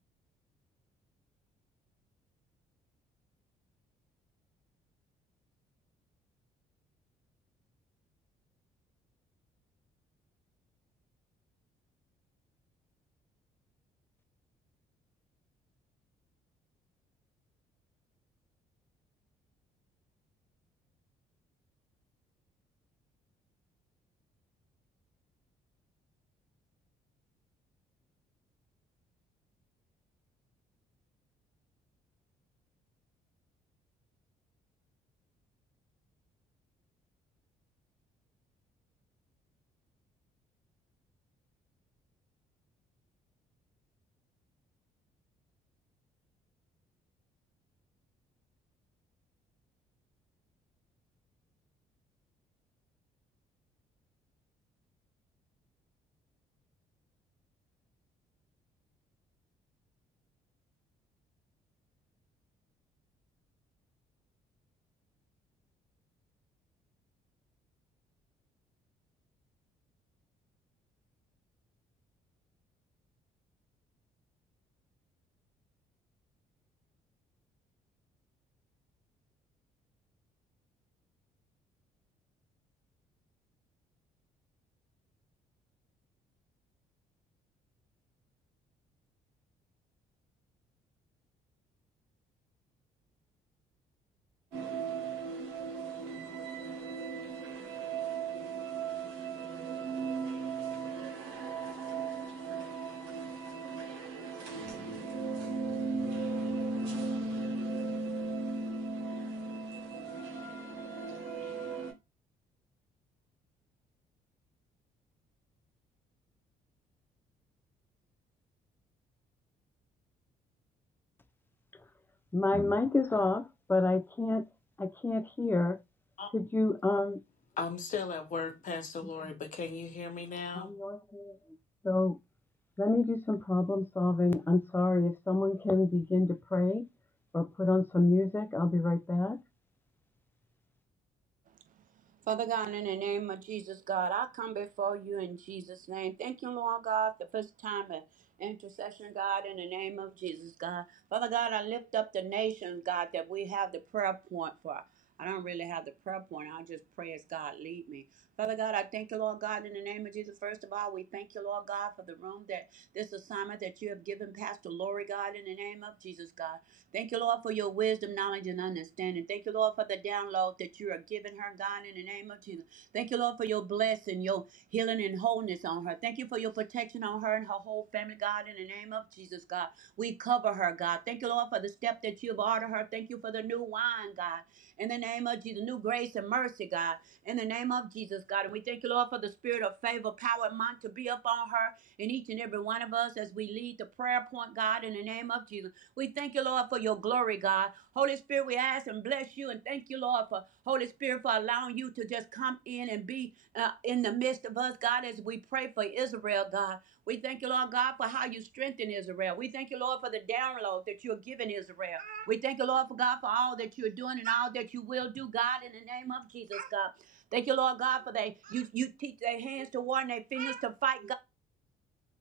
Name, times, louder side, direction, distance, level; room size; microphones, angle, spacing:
sound 1, 94.5-111.9, right 4 dB, 85° right, 1.1 m, -37 dB
voice 1, 122.3-123.4 123.7-124.5 124.8-125.8 126.3-127.2 130.6-131.3 131.8-132.2 132.8-136.9 137.3-139.4, left 2 dB, 10° left, 0.3 m, -28 dB
voice 2, 127.6-130.7, left 5 dB, 50° left, 1.0 m, -37 dB
voice 3, 142.3-148.0 148.4-150.8 151.1-154.8 155.2-158.0 158.4-162.6 162.9-166.6 166.9-174.4 174.7-184.4 184.8-187.0 187.3-191.7 192.0-193.7 194.0-195.7 196.0-197.7 198.0-203.3 203.5-206.8 207.1-216.9 217.3-221.1, right 9 dB, 50° right, 0.5 m, -33 dB
2.8 x 2.5 x 2.8 m
supercardioid pair, 60°, 17 cm